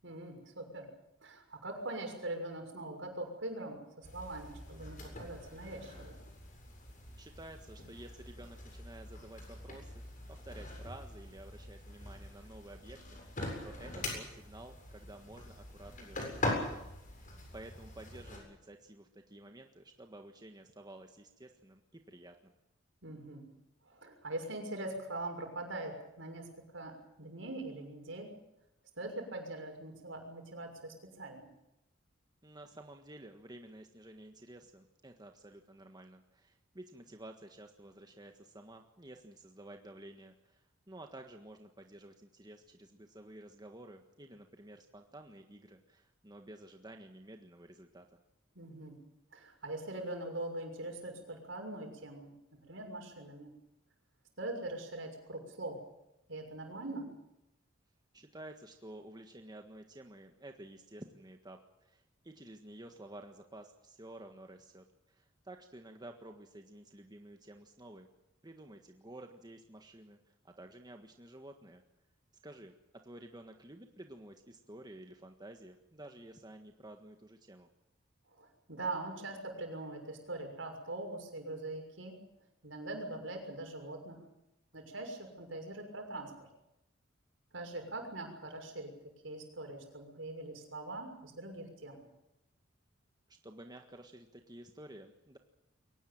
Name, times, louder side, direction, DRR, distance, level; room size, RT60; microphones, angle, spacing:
voice 1, 0.0-0.9 1.2-6.1 23.0-23.5 23.8-28.3 29.0-31.5 48.5-49.0 49.3-52.3 52.6-53.5 54.4-55.8 56.3-57.1 78.3-82.2 82.6-84.2 84.7-86.5 87.5-88.9 89.2-92.0, right 2 dB, 70° right, 4 dB, 6.5 m, -42 dB
sound 1, 4.0-18.4, left 2 dB, 45° left, 7.5 m, -43 dB
voice 2, 7.2-22.5 32.4-48.2 58.1-68.1 68.4-71.8 72.4-72.7 73.0-77.7 93.4-95.4, right 1 dB, 20° right, 4 dB, 1.6 m, -52 dB
23.0 x 19.0 x 8.8 m, 0.90 s
head